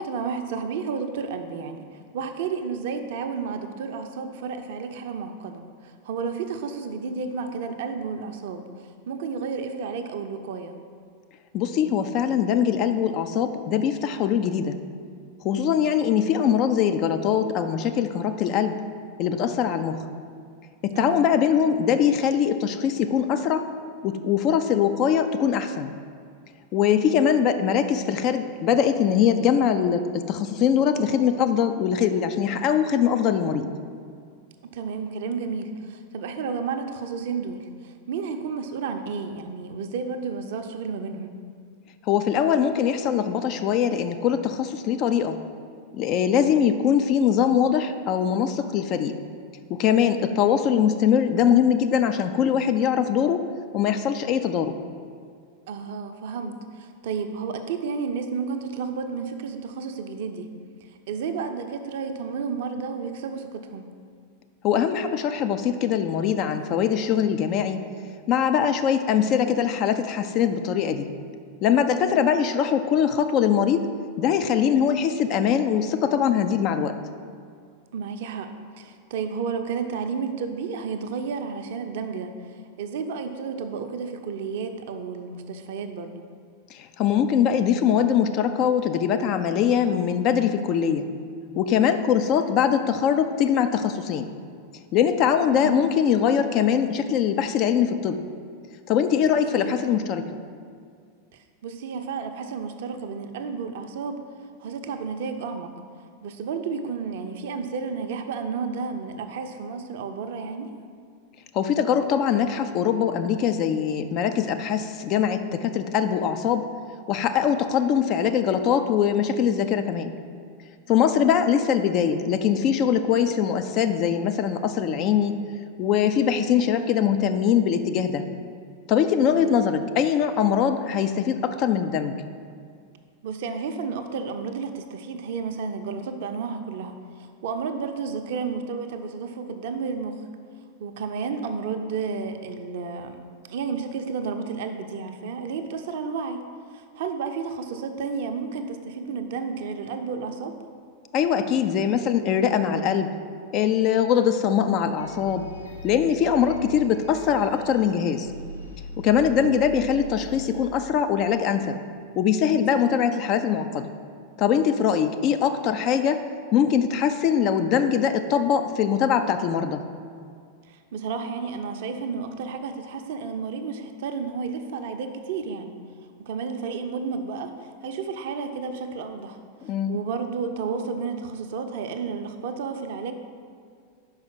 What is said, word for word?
كنت مع واحد صاحبي هو دكتور قلب يعني، وحكى لي انه ازاي التعاون مع دكتور اعصاب فرق في علاج حالة معقدة. هو لو في تخصص جديد يجمع كده القلب والاعصاب ممكن يغير ايه في العلاج او الوقاية؟ بُصّي، هو فعلًا دمج القلب والأعصاب ده بيفتح حلول جديدة، خصوصًا يعني إن في أمراض زي الجلطات أو مشاكل كهربة القلب اللي بتأثّر على المُخ. التعاون بقى بينهم ده بيخلّي التشخيص يكون أسرع وت وفُرص الوقاية تكون أحسن. وفي كمان ب مراكز في الخارج بدأت إن هي تجمّع ال التخصصين دُولة لخدمة أفضل ولخ عشان يحققوا خدمة أفضل للمريض. تمام، كلام جميل. طب احنا لو جمعنا التخصصين دول مين هيكون مسؤول عن ايه يعني، وازاي برضو يوزعوا الشغل ما بينهم؟ هو في الأول ممكن يحصل لخبطة شوية لأن كل تخصص ليه طريقة، ل لازم يكون في نظام واضح أو منسق للفريق، وكمان التواصل المستمر ده مهم جدًا عشان كل واحد يعرف دوره وما يحصلش أي تضارب. اها، فهمت. طيب هو اكيد يعني الناس ممكن تتلخبط من فكرة التخصص الجديد دي، ازاي بقى الدكاترة يطمنوا المرضى ويكسبوا ثقتهم؟ هو أهم حاجة شرح بسيط كده للمريض عن فوايد الشغل الجماعي، مع بقى شوية أمثلة كده لحالات اتحسنت بالطريقة دي. لما الدكاترة بقى يشرحوا كل خطوة للمريض ده هيخليه إن هو يحس بأمان، والثقة طبعا هتزيد مع الوقت. معاكي حق. طيب هو لو كان التعليم الطبي هيتغير علشان الدمج ده، ازاي بقى يبتدوا يطبقوه كده في الكليات او المستشفيات برضو؟ هم ممكن بقى يضيفوا مواد مشتركة وتدريبات عملية من بدري في الكلية، وكمان كورسات بعد التخرج تجمع التخصصين، لأن التعاون ده ممكن يغير كمان شكل البحث العلمي في الطب. طب انت ايه رأيك في الأبحاث المشتركة؟ بصي، هي فعلا الابحاث المشتركة بين القلب والاعصاب هتطلع بنتائج اعمق، بس برضو بيكون يعني في امثلة نجاح بقى النوع ده من الابحاث في مصر او بره يعني؟ هو في تجارب طبعا ناجحة في أوروبا وأمريكا زي مراكز أبحاث جمعت دكاترة قلب وأعصاب، وحققوا تقدم في علاج الجلطات ومشاكل الذاكرة كمان. في مصر بقى لسه البداية، لكن في شغل كويس في مؤسسات زي مثلا قصر العيني، وفي باحثين شباب كده مهتمين بالاتجاه ده. طب انت من وجهة نظرك أي نوع أمراض هيستفيد أكتر من الدمج؟ بصي، انا شايفة ان اكتر الامراض اللي هتستفيد هي مثلا الجلطات بانواعها كلها، وامراض برضو الذاكرة المرتبطة بتدفق الدم للمخ، وكمان امراض ال يعني مشاكل كده ضربات القلب دي عارفاها اللي هي بتأثر على الوعي. هل بقى في تخصصات تانية ممكن تستفيد من الدمج غير القلب والأعصاب؟ أيوة أكيد، زي مثلا الرئة مع القلب، الغدد الصماء مع الأعصاب، لأن في أمراض كتير بتأثر على أكتر من جهاز. وكمان الدمج ده بيخلي التشخيص يكون أسرع والعلاج أنسب، وبيسهل بقى متابعة الحالات المعقدة. طب أنت في رأيك إيه أكتر حاجة ممكن تتحسن لو الدمج ده اتطبق في المتابعة بتاعة المرضى؟ بصراحة يعني أنا شايفة إنه أكتر حاجة هتتحسن إن المريض مش هيضطر إن هو يلف على عيادات كتير يعني، وكمان الفريق المدمج بقى هيشوف الحالة كده بشكل أوضح، مم. وبرضه التواصل بين التخصصات هيقلل اللخبطة في العلاج.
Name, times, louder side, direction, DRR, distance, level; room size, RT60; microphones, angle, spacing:
voice 1, 0.0-1.8 2.1-8.6 9.1-10.8 20.9-21.2 26.9-27.2 34.7-41.3 55.7-60.5 61.1-63.9 72.0-72.2 77.9-78.5 78.8-82.3 82.8-86.2 95.5-95.8 99.5-99.8 101.3-104.2 104.6-105.7 106.2-110.7 126.2-126.5 129.3-129.6 133.2-140.2 140.8-143.2 143.5-146.4 146.7-150.6 159.4-159.5 162.7-163.0 170.7-175.7 176.2-177.5 177.8-179.4 179.9-183.1, right 5 dB, 55° right, 7 dB, 0.5 m, -32 dB
voice 2, 11.5-14.8 15.4-18.8 19.2-20.0 20.8-23.7 24.0-25.9 26.7-33.7 42.1-45.4 45.9-49.1 49.7-53.5 53.7-54.8 64.6-67.8 68.3-71.1 71.6-73.9 74.2-76.9 86.7-91.1 91.6-94.3 94.9-98.2 98.9-100.2 111.5-116.7 117.1-120.1 120.9-125.4 125.8-128.2 128.9-132.1 151.1-153.1 153.5-155.5 155.8-158.3 159.0-161.8 162.2-163.9 164.4-166.3 166.5-169.8 179.6-180.0, left 8 dB, 40° left, 8 dB, 0.4 m, -22 dB
sound 1, 155.0-161.0, equal, 75° left, 0.7 m, -40 dB
5.5 x 4.8 x 6.1 m, 2.2 s
figure-of-eight pair, 90°, 0 cm